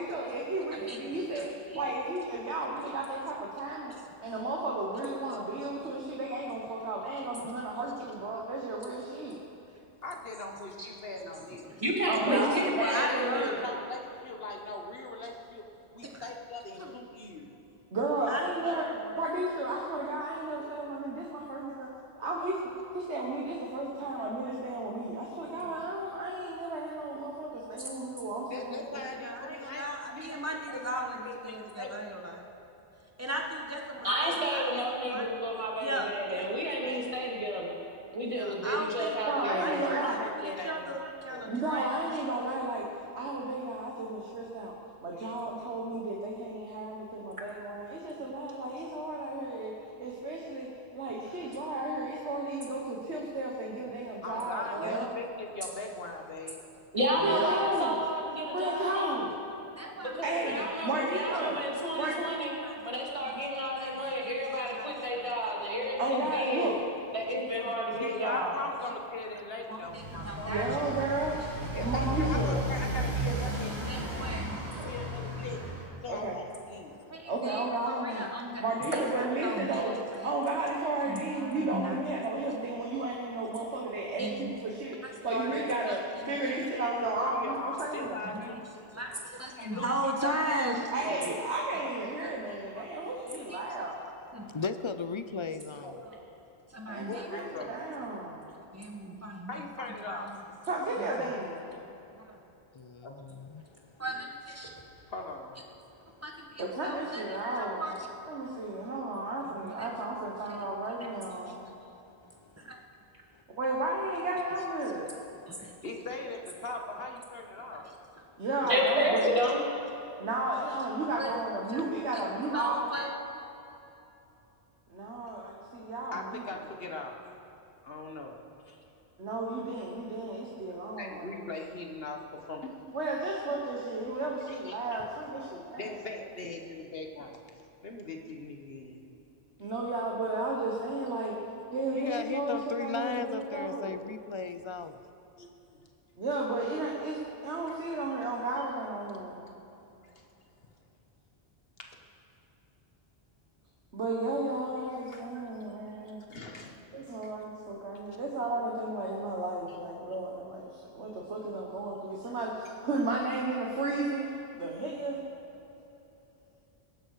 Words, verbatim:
It's okay. He really did. He said, like, if, if y'all really got that type of time, and the motherfucker really want to build to the shit, they ain't gonna fuck out. They ain't gonna do nothing to hurt you, bro. That's your real shit. I just don't put shit bad on this. You can't put shit bad. I ain't really no relationship, like no real relationship. We stay together in two years. Girl, I ain't never, producer, I swear to God, I ain't never said my name. This is my first nigga. I, he, he said, me, this is the first time a nigga staying with me. I swear to God, I, I ain't never had no motherfucker staying with me. That's that's why I got me and my niggas all in big things together, I ain't gonna lie. And I think that's the I ain't staying with no niggas who go my way yeah. together. We ain't even stay together. We just with each other out there. No, I ain't gonna lie, like, I was thinking I just was stressed out. My job told me that they can't even hire me because my baby on. It's just a lot, like, it's hard out here, especially, like, shit dry out here. It's hard to even go to tip steps and get a damn job. I don't think it's your background, babe. Yeah, I know, I'm so hard to get a job. Hey, Marquis come in twenty twenty, when they start getting all that money, everybody quit their jobs, and everybody oh, that it's been hard to get jobs. I'm going to pay that later, though. Girl, girl. Okay, oh God, Marquis, oh God, it's hard to you don't have no everything when you ain't no motherfucker that ain't you for shit. So you really gotta figure this shit out your own. I'm saying all time. Hey, I can't even hear it, man. Damn, what's she loud? That's because the replay's on. Somebody get it down. How you turn it off? Talk to that thing. Hold on. Turn this shit off. Let me see. Hold on. I'm going to turn it off right now. Wait, why you ain't got it on this? It stayed at the top, but how you turn it off? Yeah. Hey, you know? No, you got to mute. You got to mute off. No, see y'all. I think I took it off. I don't know. No, you didn't. You didn't. It's still on. That replay hidden off from. Well, just work this shit. Whoever shit loud, turn this shit. That fat dead in the background. Let me let you nigga in. No, y'all, but I was just saying, like, yeah, you gotta hit them three lines up there and say replays on. Yeah, but it ain't, it's, I don't see it on there on our phone. But yo, yo, I'm just saying, man. It's all right, so crazy. That's all I think about in my life. Like, Lord, like, what the fuck is I going through? Somebody put my name in the freezer? The hell?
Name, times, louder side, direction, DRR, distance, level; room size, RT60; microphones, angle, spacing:
voice 1, 0.0-1.5 1.7-9.4 12.1-12.7 17.9-18.8 19.2-21.9 22.2-22.6 22.9-29.0 39.3-40.2 41.0-41.1 41.4-42.8 43.1-44.7 45.0-49.7 50.0-50.7 50.9-55.0 57.2-58.0 58.5-59.3 60.2-62.2 66.0-66.8 70.5-71.4 71.7-72.6 76.1-76.4 77.2-78.3 78.6-80.0 80.2-86.0 86.3-88.2 90.9-94.0 96.9-98.5 100.7-101.7 106.6-107.8 108.3-111.6 113.5-115.1 118.4-119.3 120.2-122.9 124.9-126.4 129.2-131.5 132.9-136.0 139.6-141.4 141.7-143.9 146.2-149.5 153.9-156.2 156.9-165.2, right 2 dB, 90° right, -2 dB, 1.7 m, -33 dB
voice 2, 0.9-1.9 11.6-11.8 12.2-13.7 16.0-16.3 16.8-16.9 18.3-19.2 29.2-32.4 33.2-35.3 35.8-37.0 38.2-39.2 39.6-41.9 54.8-55.1 57.2-57.5 59.8-60.6 61.3-61.4 62.0-62.1 62.6-62.8 63.8-64.4 64.8-64.9 65.2-65.3 65.6-65.8 67.6-67.7 69.7-70.9 71.8-71.9 73.8-74.6 77.1-78.7 78.9-80.3 81.0-82.0 84.2-84.6 85.0-86.6 87.5-87.6 88.2-88.6 88.9-91.4 92.7-92.8 93.5-93.6 94.3-94.5 96.0-96.2 96.7-97.5 98.7-100.4 101.0-101.1 102.2-102.4 104.0-104.7 106.2-107.2 107.5-108.1 109.6-109.9 111.0-111.1 111.5-111.6 112.6-112.8 115.5-115.7 117.7-117.8 121.2-121.4 121.7-122.2 122.5-123.1, right 1 dB, 15° right, 1 dB, 1.5 m, -37 dB
voice 3, 10.0-11.6 12.9-15.6 15.9-17.5 28.5-29.9 30.3-30.4 30.7-32.0 39.9-40.9 41.3-41.5 45.2-45.3 54.2-56.6 68.0-70.8 71.7-74.6 74.8-75.6 76.0-76.9 87.2-88.8 89.6-90.4 97.1-97.7 99.5-100.3 103.0-103.1 105.1-105.6 115.6-117.8 126.1-127.3 127.8-128.4 128.7-128.8 131.0-132.8 134.5-134.8 135.8-137.4 137.8-139.0 139.6-139.7 145.4-145.8 147.7-147.9 150.0-150.2 154.9-155.3 156.3-156.8 157.1-157.2 159.7-159.8, left 2 dB, 60° left, 3 dB, 1.6 m, -40 dB
voice 4, 11.8-13.5 25.4-25.6 34.0-37.7 38.1-39.8 56.9-59.2 60.0-62.5 62.8-66.7 67.1-68.5 74.8-74.9 95.8-96.0 104.7-104.8 118.6-119.6, equal, 30° right, -3 dB, 2.5 m, -31 dB
Motorcycle, 69.8-75.9, right 1 dB, 65° right, 3.8 m, -34 dB
voice 5, 76.9-77.2 94.4-96.0 102.7-103.6 112.6-112.7 141.9-144.9, left 5 dB, 40° left, 11 dB, 0.4 m, -36 dB
21.0 x 11.0 x 4.9 m, 3.0 s
omnidirectional pair, 1.1 m